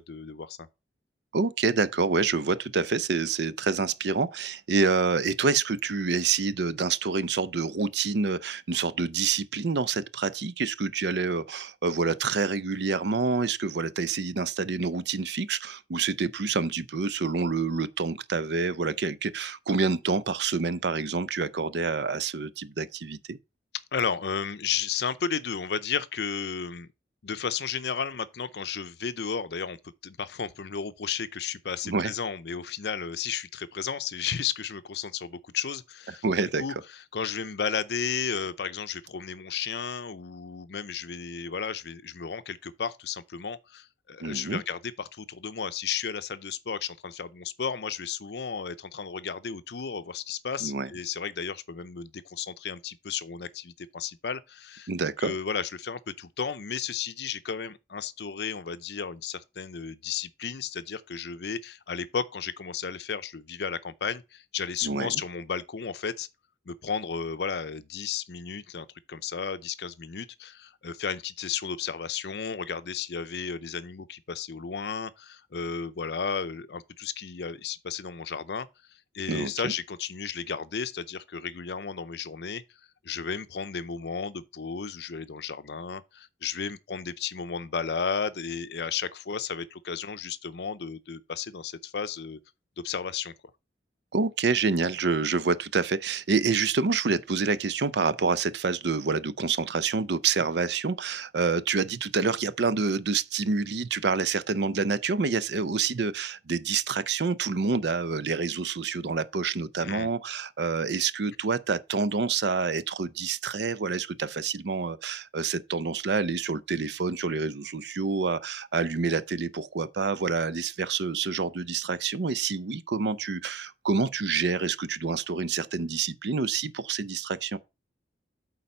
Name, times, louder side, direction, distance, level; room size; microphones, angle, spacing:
voice 1, 0.1-0.7 23.9-26.9 27.2-29.8 30.0-36.2 36.6-54.9 55.2-66.3 66.7-78.7 79.1-82.6 83.0-92.4 92.8-93.3 109.8-110.1, left 6 dB, 65° left, 0.6 m, -33 dB
voice 2, 1.3-23.4 31.8-32.1 36.2-36.6 44.2-44.6 50.6-50.9 54.9-55.3 64.8-65.2 79.3-79.7 94.1-127.6, right 4 dB, 75° right, 0.6 m, -27 dB
8.6 x 4.0 x 5.3 m
head